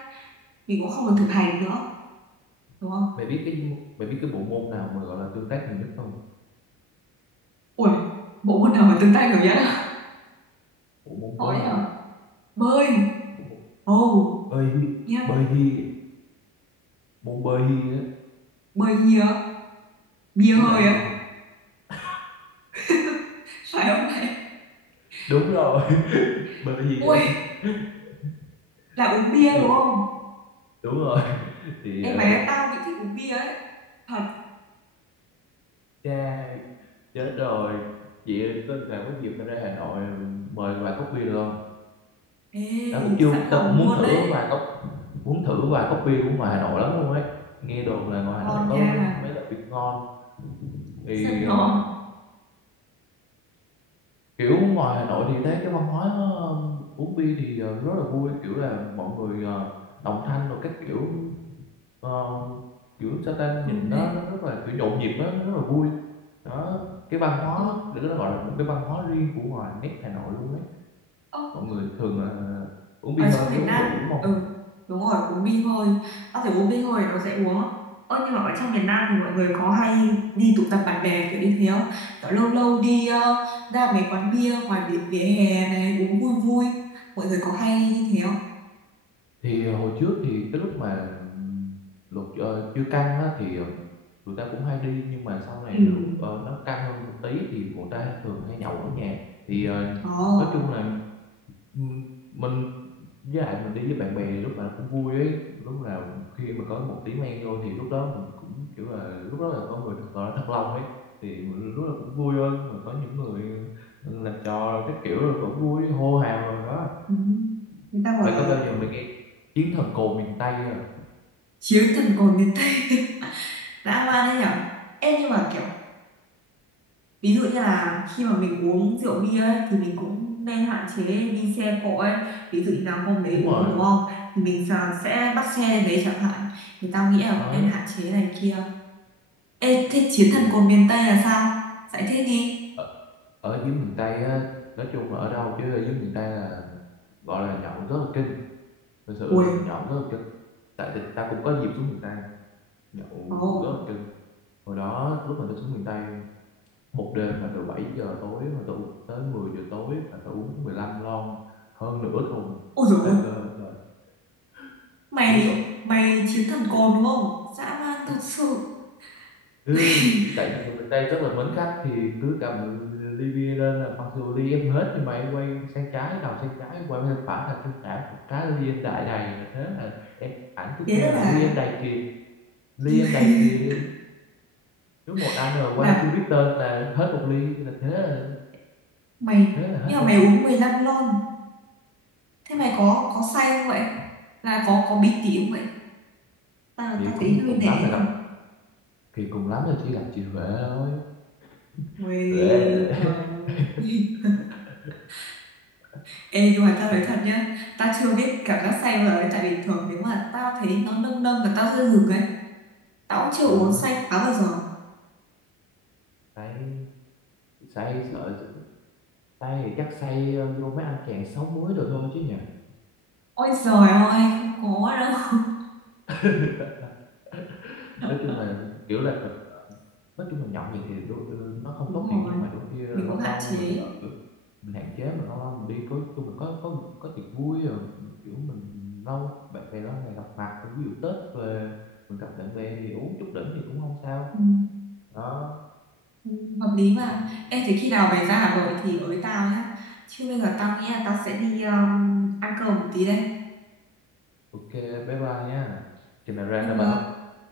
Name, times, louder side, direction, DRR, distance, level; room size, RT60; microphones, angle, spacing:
voice 1, 0.7-1.9 2.8-3.1 7.8-8.0 8.4-9.8 11.4-11.9 12.6-13.1 13.9-14.3 15.1-15.3 18.7-19.4 20.4-21.0 22.7-23.2 23.5-24.3 25.1-25.3 27.0-27.3 29.0-30.0 32.0-33.5 34.1-34.3 42.5-43.2 43.5-44.3 48.4-49.2 51.2-51.8 63.7-64.1 67.6-67.7 71.3-71.5 73.2-74.5 74.9-77.7 78.1-88.4 95.7-96.2 100.0-100.6 117.1-117.6 117.9-118.6 121.6-124.6 125.0-125.7 127.2-138.7 139.6-141.5 141.9-142.5 149.3-149.6 153.3-153.7 162.8-163.2 165.1-165.6 165.8-168.6 169.0-169.3 169.7-170.4 180.9-181.6 182.9-183.8 185.2-185.5 185.8-186.0 189.2-189.6 189.9-191.2 192.5-193.9 194.4-195.7 196.8-198.1 202.0-204.5 205.1-205.3 206.1-212.3 213.1-214.7 223.4-225.5 228.0-228.4 231.9-232.5 232.9-233.9 244.3-244.7 246.2-253.3 256.6-257.0, equal, 35° right, 0 dB, 0.7 m, -21 dB
voice 2, 3.2-6.1 11.1-11.7 13.4-13.6 14.5-14.9 15.2-15.9 17.2-18.0 20.6-21.0 21.9-22.2 25.1-27.3 27.6-28.1 29.5-29.7 30.8-32.4 36.0-36.6 37.1-37.9 38.2-41.6 42.9-47.3 47.6-50.0 50.4-51.8 54.4-59.7 60.0-61.6 62.0-62.6 63.0-65.9 66.4-70.7 71.5-72.7 73.0-74.4 89.4-91.8 92.1-93.8 94.3-99.2 99.5-101.0 101.7-102.7 103.2-110.9 111.2-116.9 118.2-119.1 119.6-121.0 133.3-133.7 137.4-137.7 140.3-140.5 142.8-142.9 143.4-144.5 144.8-146.8 147.2-148.4 149.1-150.2 150.8-152.3 152.9-154.1 154.7-156.2 156.9-161.4 161.8-162.6 163.0-163.8 164.5-164.7 165.3-165.6 166.7-166.8 168.1-168.2 169.6-178.0 178.3-180.3 180.6-182.0 182.8-183.8 185.1-188.4 189.5-190.3 192.5-192.6 197.0-198.0 199.1-201.0 201.7-203.7 204.7-204.9 206.9-207.0 213.5-213.8 216.4-216.9 217.7-218.6 219.4-222.4 226.1-226.9 227.3-229.2 229.5-229.8 230.2-234.2 234.6-241.7 242.1-244.3 245.1-245.6 254.7-255.8 256.3-257.0, left 4 dB, 65° left, 1 dB, 0.8 m, -27 dB
4.0 x 2.6 x 2.5 m, 1.1 s
supercardioid pair, 80°, 44 cm